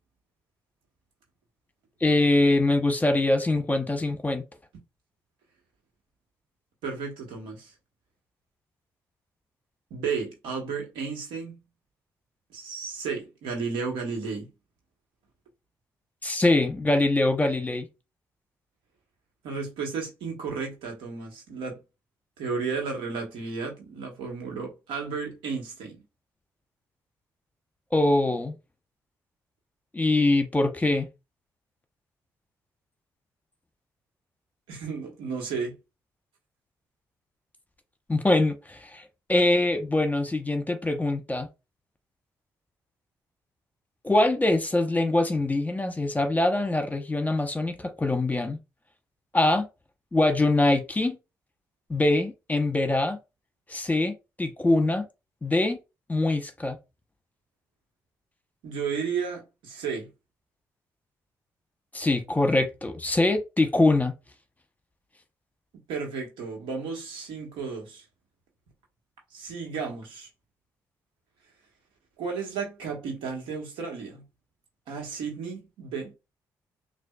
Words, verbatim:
Eh, me gustaría cincuenta cincuenta. Perfecto, Tomás. B. Albert Einstein. C. Galileo Galilei. C. Galileo Galilei. La respuesta es incorrecta, Tomás. La teoría de la relatividad la formuló Albert Einstein. Oh, ¿y por qué? No, no sé. Bueno, eh, bueno, siguiente pregunta. ¿Cuál de estas lenguas indígenas es hablada en la región amazónica colombiana? A. Guayunaiki. B. Emberá. C. Ticuna. D. Muisca. Yo diría C. Sí, correcto. C. Ticuna. Perfecto. Vamos cinco dos. Sigamos. ¿Cuál es la capital de Australia? A. Sydney. B.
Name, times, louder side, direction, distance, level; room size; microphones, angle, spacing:
voice 1, 2.0-4.4 16.2-17.9 27.9-28.5 29.9-31.1 38.1-39.0 39.3-41.5 44.0-48.6 49.3-49.7 50.1-51.2 51.9-53.2 53.7-55.1 55.4-55.8 56.1-56.8 61.9-64.1, left 2 dB, 20° left, 1.1 m, -23 dB
voice 2, 6.8-7.7 9.9-11.6 12.5-14.5 19.4-21.8 22.4-26.0 34.7-35.7 58.6-60.1 65.9-68.0 69.3-70.3 72.2-74.2 74.9-76.1, right 5 dB, 80° right, 1.5 m, -33 dB
6.2 x 2.6 x 2.4 m
hypercardioid pair, 45°, 8 cm